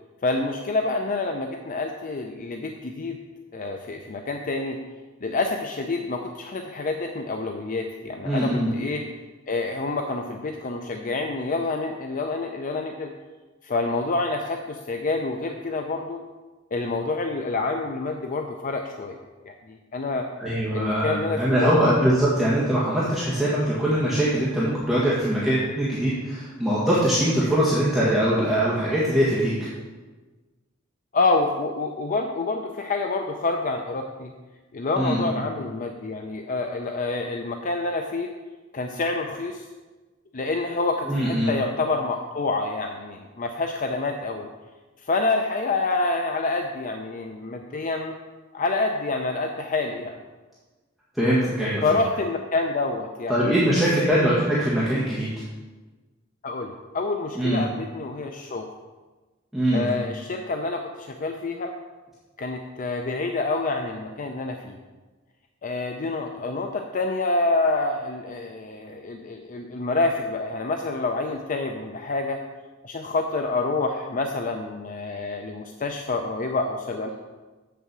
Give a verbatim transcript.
فالمشكلة بقى إن أنا لمّا جيت نقلت لبيت جديد آآ في في مكان تاني، للأسف الشديد ما كنتش حاطط الحاجات ديّة من أولوياتي، يعني أنا إمم، كنت إمم. إيه، آآ هم كانوا في البيت كانوا مشجعينّي يالّا ننقل، يالّا ننقل، يالّا ننقل، فالموضوع أنا خدته استعجال، وغير كده برضه الموضوع ال العامل المادي برضه فرق شوية، يعني أنا المكان اللي أنا أيوه، أنا فيه هو بالضبط، يعني أنت ما عملتش حسابك لكل المشاكل اللي أنت ممكن تواجهك في المكان الجديد، ما قدّرتش قيمة الفرص اللي أنت أو ال أو الحاجات اللي هي في إيديك. آه، و و وبر وبرضه في حاجة برضه خارجة عن إرادتي، اللي هو موضوع إمم، العامل المادي، يعني آآ ال آآ المكان اللي أنا فيه كان سعره رخيص، لإن هو كانت إمم، حتّة إمم. يعتبر مقطوعة يعني ما فيهاش خدمات أوي، فأنا الحقيقة يعني على قدّي يعني ماديًا على قدّي يعني على قد حالي يعني، فهمتك أيوه، فرُحت فهمتك. المكان دوّة طيب إيه يعني المشاكل بس بقى اللي واجهتك في المكان الجديد؟ هاقول لك، أول مشكلة إمم، قابلتني وهي الشغل، إمم، آآ الشركة اللي أنا كنت شغّال فيها كانت آه، بعيدة أوي عن المكان اللي أنا فيه. آآ دي نقطة، النقطة التانية ال آآ ال ال ال المرافق بقى، يعني مثلًا لو عيّل تعب والّا حاجة عشان خاطر أروح مثلًا آه، لمستشفى قريبة أو صيدلية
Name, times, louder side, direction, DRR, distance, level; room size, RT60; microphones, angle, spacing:
voice 1, 0.2-3.2 3.5-4.8 5.2-9.0 9.5-13.1 13.6-16.2 16.7-19.2 19.4-20.3 20.7-21.9 31.1-34.3 34.7-38.3 38.7-39.6 40.3-44.5 45.0-48.1 48.5-50.2 51.8-53.7 54.0-54.3 56.4-58.7 59.7-61.7 62.4-64.8 65.6-72.4 72.8-77.1, left 3 dB, 40° left, 4 dB, 0.5 m, -27 dB
voice 2, 8.2-8.7 20.4-29.5 34.9-35.3 41.1-41.5 51.1-52.0 53.3-55.3 57.3-57.6 59.5-59.9, right 1 dB, ahead, -9 dB, 1.7 m, -22 dB
7.6 x 6.8 x 6.1 m, 1.3 s
head